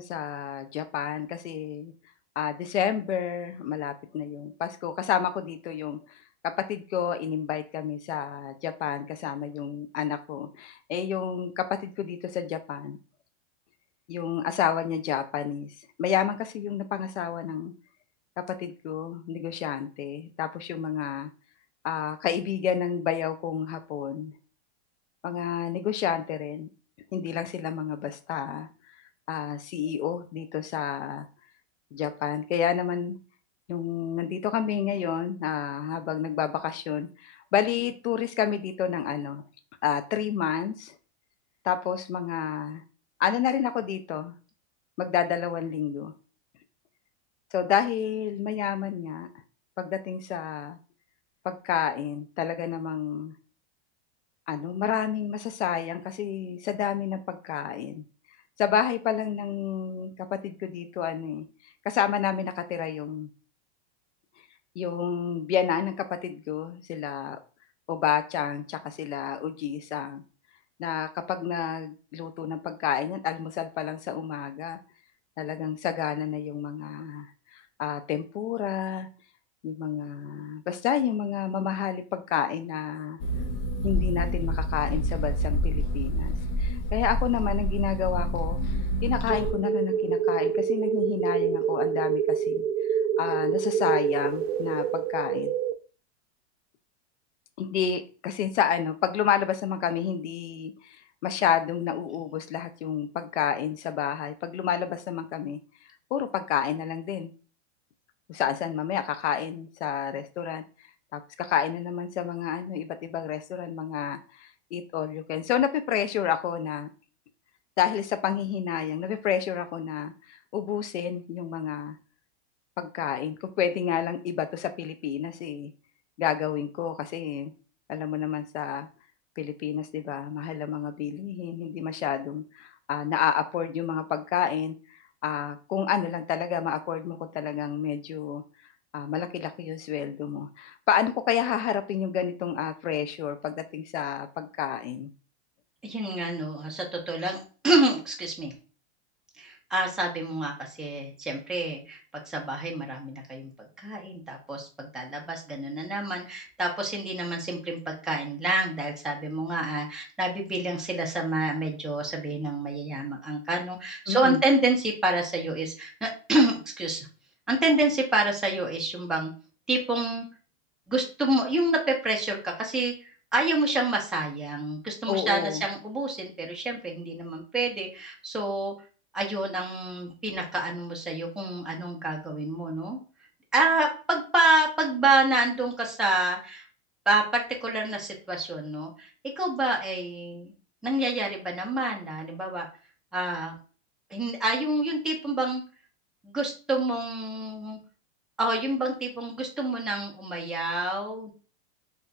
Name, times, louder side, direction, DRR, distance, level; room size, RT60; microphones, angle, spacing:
voice 1, 0.0-1.9 2.4-6.0 6.4-13.0 14.1-15.7 16.0-17.7 18.5-21.3 21.8-24.3 25.2-26.7 27.1-28.7 29.3-31.3 31.9-33.2 33.7-39.4 39.8-40.9 41.6-42.8 43.2-44.3 45.0-46.1 47.5-49.3 49.8-50.8 51.4-53.3 54.5-58.0 58.6-61.5 61.8-63.3 64.8-67.4 67.9-70.2 70.8-74.8 75.4-77.3 77.5-79.1 79.6-83.2 83.8-88.6 89.0-92.7 93.2-95.5 97.6-101.0 101.2-105.6 106.1-107.3 108.3-110.6 111.1-116.9 117.8-122.0 122.8-125.7 126.2-127.5 127.9-128.9 129.4-138.4 138.9-145.1 164.1-164.4 175.1-175.6, left 9 dB, 90° left, 11 dB, 0.6 m, -30 dB
slowed voices scratches and pops, 83.2-89.5, equal, 55° left, 0.8 m, -27 dB
sound 1, 89.3-95.7, right 8 dB, 65° right, 0.6 m, -26 dB
voice 2, 145.8-148.5 149.4-152.0 152.3-153.5 153.8-167.1 167.5-169.3 169.7-170.2 170.9-178.7 179.1-183.0 183.5-186.7 187.1-189.1 189.4-190.5 190.8-192.7 193.1-193.6 194.1-195.6 196.2-197.8 198.4-201.3, right 2 dB, ahead, -2 dB, 0.7 m, -28 dB
6.4 x 2.6 x 2.3 m, 0.37 s
supercardioid pair, 135°, 34 cm